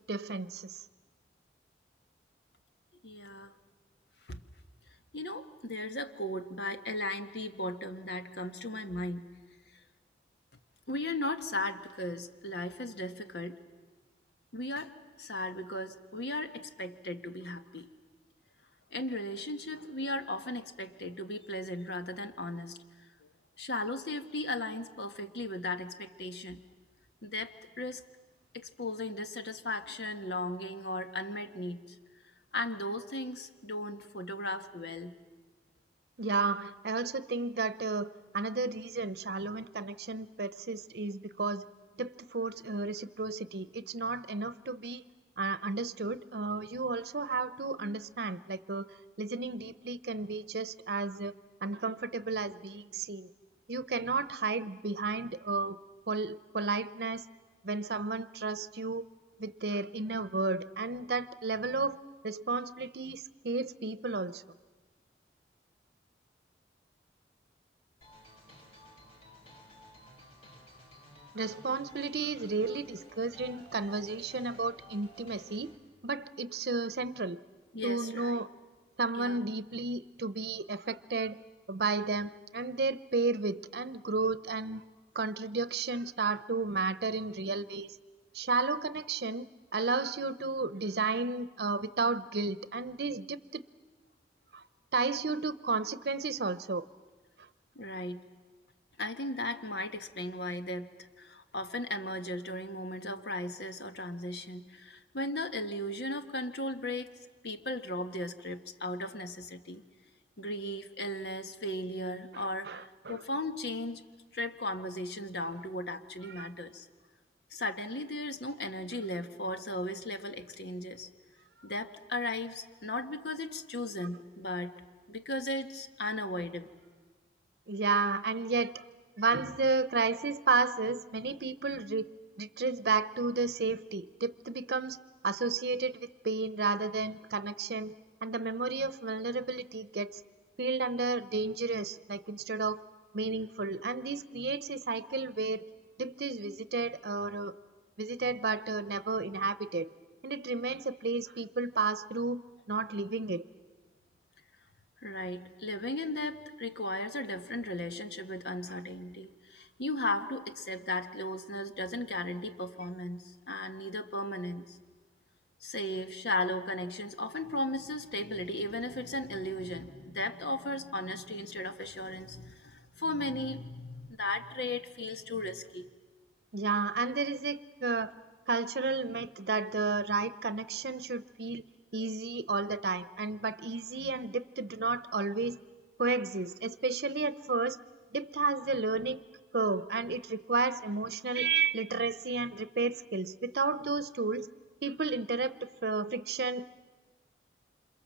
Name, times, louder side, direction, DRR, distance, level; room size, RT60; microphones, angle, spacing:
voice 1, 0.1-0.8 36.2-38.1 38.3-41.6 42.0-45.0 45.4-48.9 49.2-51.3 51.6-53.3 53.7-55.8 56.1-57.2 57.6-59.0 59.4-62.0 62.2-64.4 71.3-75.7 76.0-77.4 77.8-78.5 79.0-81.4 81.7-84.8 85.1-88.0 88.3-93.6 94.5-94.6 94.9-96.9 112.3-113.2 116.3-116.5 127.7-128.8 129.2-132.1 132.4-135.0 135.2-138.0 138.2-140.2 140.6-142.8 143.1-145.6 146.0-147.5 148.0-149.9 150.2-153.5 176.5-178.1 178.5-181.6 181.9-185.6 186.0-187.8 188.1-189.2 189.5-194.5 194.8-196.6, right 4 dB, 65° right, 16 dB, 0.8 m, -32 dB
voice 2, 3.0-3.5 4.3-4.4 5.1-9.2 10.9-13.6 14.5-14.9 15.2-17.9 18.9-22.8 23.6-26.6 27.2-28.0 28.5-31.8 32.5-35.1 77.7-78.5 79.2-79.4 97.7-98.2 99.0-107.1 107.4-109.8 110.4-114.0 114.3-116.9 117.5-121.1 121.6-124.7 125.1-126.7 155.0-164.8 165.6-175.8, left 1 dB, 75° left, 8 dB, 1.4 m, -36 dB
sound 1, 68.0-75.8, left 1 dB, 35° left, 5.0 m, -55 dB
28.0 x 27.0 x 7.6 m, 1.3 s
head